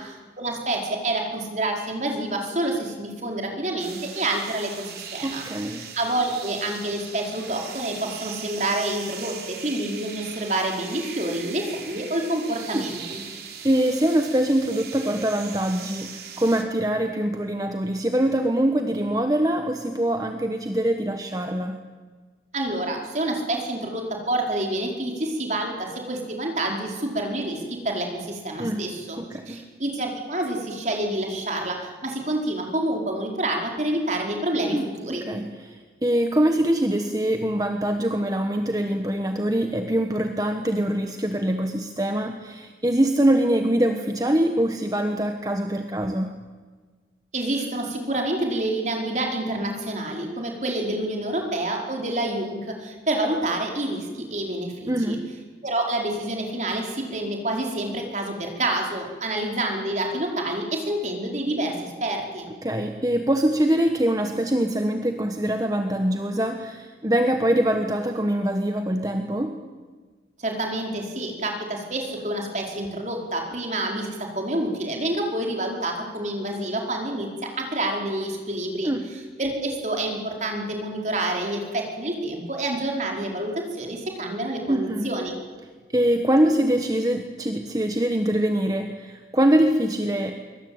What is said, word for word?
Una specie è da considerarsi invasiva solo se si diffonde rapidamente e altera l'ecosistema. Okay. A volte anche le specie autoctone possono sembrare introdotte, quindi bisogna osservare bene i fiori, le foglie o i comportamenti. E se una specie introdotta porta vantaggi, come attirare più impollinatori, si valuta comunque di rimuoverla o si può anche decidere di lasciarla? Allora, se una specie introdotta porta dei benefici, si valuta se questi vantaggi superano i rischi per l'ecosistema Mm, stesso. ok. In certi casi si sceglie di lasciarla, ma si continua comunque a monitorarla per evitare dei problemi Ok. futuri. E come si decide se un vantaggio come l'aumento degli impollinatori è più importante di un rischio per l'ecosistema? Esistono linee guida ufficiali o si valuta caso per caso? Esistono sicuramente delle linee guida internazionali, come quelle dell'Unione Europea o della I U C, per valutare i rischi e i Mhm. benefici. Però la decisione finale si prende quasi sempre caso per caso, analizzando dei dati locali e sentendo dei diversi esperti. Ok, e può succedere che una specie inizialmente considerata vantaggiosa venga poi rivalutata come invasiva col tempo? Certamente sì, capita spesso che una specie introdotta, prima vista come utile, venga poi rivalutata come invasiva quando inizia a creare degli Mm. squilibri. Per questo è importante monitorare gli effetti nel tempo e aggiornare le valutazioni se cambiano le Mhm. condizioni. E quando si decide, ci- si decide di intervenire, quando è difficile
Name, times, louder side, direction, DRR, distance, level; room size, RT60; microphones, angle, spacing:
voice 1, 0.4-5.5 5.9-13.2 22.5-35.3 47.3-55.2 55.6-62.5 70.4-77.3 77.6-78.9 79.4-85.3, right 1 dB, 40° right, 1 dB, 5.0 m, -28 dB
sound 1, 3.8-16.6, right 7 dB, 65° right, 3.7 m, -39 dB
voice 2, 5.2-5.9 12.7-12.9 13.6-21.8 28.6-28.9 29.2-29.6 34.7-46.3 54.9-55.3 62.6-69.6 78.8-79.1 84.7-85.1 85.9-90.4, right 1 dB, 20° right, 5 dB, 1.3 m, -23 dB
24.5 x 23.5 x 8.9 m, 1.4 s
head